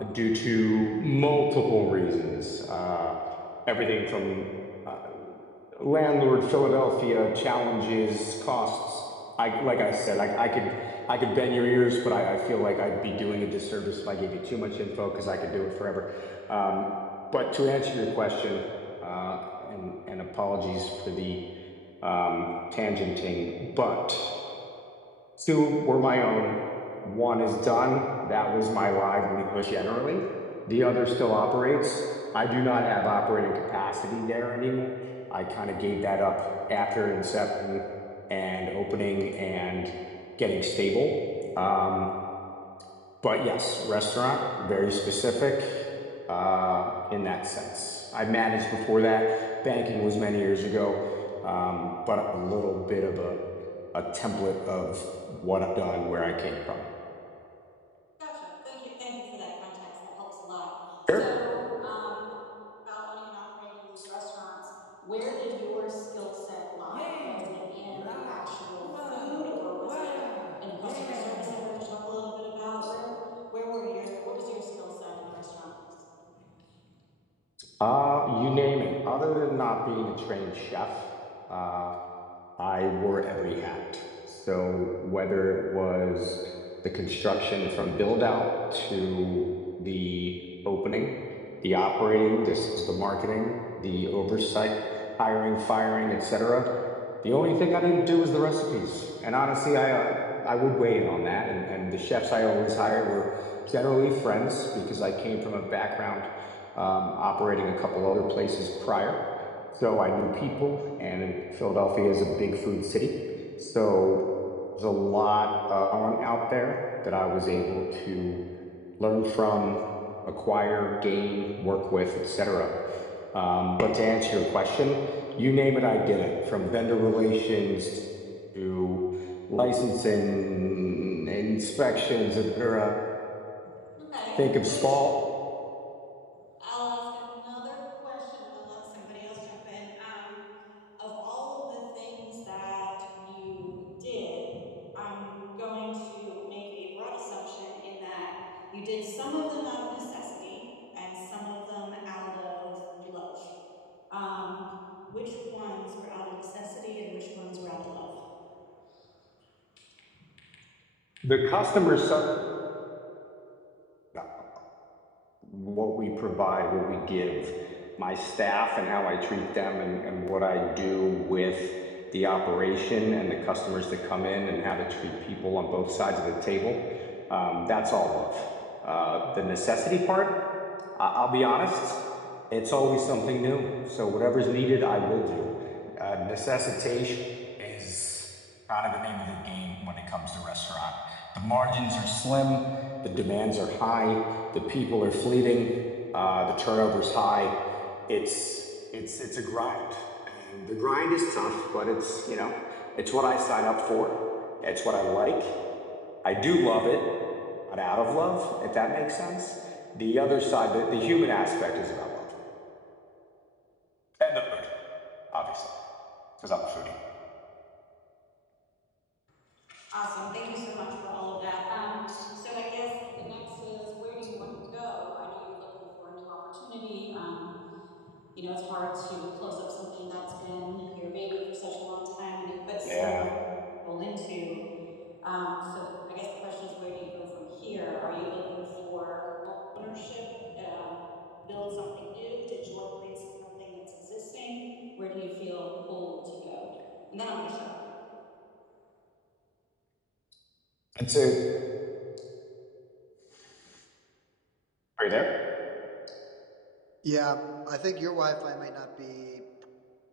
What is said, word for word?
due to multiple reasons. Uh, everything from uh, landlord Philadelphia challenges, costs. I, like I said, I, I could I could bend your ears, but I, I feel like I'd be doing a disservice if I gave you too much info, because I could do it forever. Um, but to answer your question, uh, and, and apologies for the um, tangenting, but two were my own. One is done. That was my livelihood generally. The other still operates. I do not have operating capacity there anymore. I kind of gave that up after inception and opening and getting stable. Um, but yes, restaurant, very specific uh, in that sense. I managed before that. Banking was many years ago, um, but a little bit of a, a template of what I've done, where I came from. Gotcha. Thank you. Thank you for that context. That helps a lot. Sure. So, um, about owning and operating these restaurants, where did your skill set lie? Was it in the actual food, or was it in customer service? I heard you talk a little bit about. Where, where were your, what was your skill set in the restaurant business? Uh, you name it. Other than not being a trained chef, uh, I wore every hat. So whether it was the construction from build out to the opening, the operating, this is the marketing, the oversight, hiring, firing, et cetera. The only thing I didn't do was the recipes. And honestly, I uh, I would weigh in on that. And, and the chefs I always hired were generally friends, because I came from a background um, operating a couple other places prior. So I knew people, and Philadelphia is a big food city. So there's a lot uh, out there that I was able to learn from, acquire, gain, work with, et cetera. Um, but to answer your question, you name it, I did it. From vendor relations to licensing, inspections, et cetera. Okay. Think of small. In that you did some of them out of necessity and some of them out of love. Um, which ones were out of necessity and which ones were out of love? The customer service, what we provide, what we give, my staff and how I treat them, and, and what I do with the operation and the customers that come in, and how to treat people on both sides of the table. Um, that's all love. Uh, the necessity part, I I'll be honest, it's always something new. So whatever's needed, I will do. Uh, necessitation is kind of the name of the game when it comes to restaurant. The margins are slim, the demands are high, the people are fleeting, uh, the turnover's high. It's it's it's a grind. And the grind is tough, but it's, you know, it's what I sign up for. It's what I like. I do love it, but out of love, if that makes sense. The other side, the, the human aspect is about love. And the food, obviously, because I'm a foodie. Awesome, thank you so much for all of that. Um, so I guess the next is, where do you want to go? I know you're looking for a new opportunity. Um, you know, it's hard to close up something that's been your baby for such a long time when you put yeah. so much into. Um, so I guess the question is, where do you go from here? Are you looking for ownership, um, build something new, to join something that's existing? Where do you feel pulled to go? And then I'm going to shut up. That's it. Are you there? Yeah, I think your Wi-Fi might not be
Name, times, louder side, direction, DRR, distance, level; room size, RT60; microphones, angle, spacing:
voice 1, 0.0-3.1 3.7-4.4 4.9-5.4 5.7-9.0 9.4-16.9 17.3-18.6 19.0-21.7 22.0-22.5 22.7-24.3 25.4-26.5 27.0-30.2 30.7-37.8 38.3-39.9 40.4-41.1 41.6-42.1 43.2-45.9 46.3-53.3 53.9-56.8 61.1-61.2 64.0-64.1 77.8-81.1 81.5-81.9 82.6-86.5 86.9-88.4 88.7-89.5 89.8-90.3 90.6-91.1 91.6-96.6 97.2-109.1 109.7-113.1 113.6-114.2 114.8-116.8 117.0-118.4 119.0-119.8 120.4-123.1 123.3-127.9 128.5-132.9 134.4-135.1 161.2-162.2 164.1-164.2 165.5-178.5 178.8-180.3 181.0-182.0 182.5-187.2 187.6-188.3 188.7-195.7 196.1-197.8 198.1-198.6 198.9-204.2 204.6-205.5 206.2-207.0 207.7-209.5 209.9-212.2 214.2-214.6 215.3-215.6 216.4-216.8 232.9-233.2 250.9-251.4 255.0-255.3, left 1 dB, 10° left, 0 dB, 0.6 m, -27 dB
voice 2, 58.2-62.3 62.8-64.6 65.0-70.1 70.6-73.1 73.5-75.7 76.4-76.5 134.0-135.0 136.6-140.5 140.9-144.6 144.9-148.3 148.7-150.6 150.9-153.5 154.1-154.7 155.1-158.2 158.9-159.1 159.8-159.9 219.7-227.5 228.4-233.3 233.8-234.6 235.2-241.0 241.4-244.6 245.0-246.7 247.1-247.7, left 1 dB, 60° left, -4 dB, 3.0 m, -37 dB
Cheering, 66.8-67.5 67.9-68.6 68.8-69.5 69.8-71.6, left 2 dB, 30° left, 1.1 m, -38 dB
voice 3, 257.0-257.4 257.7-259.7, right 5 dB, 70° right, 12 dB, 0.4 m, -30 dB
14.0 x 11.0 x 3.9 m, 3.0 s
head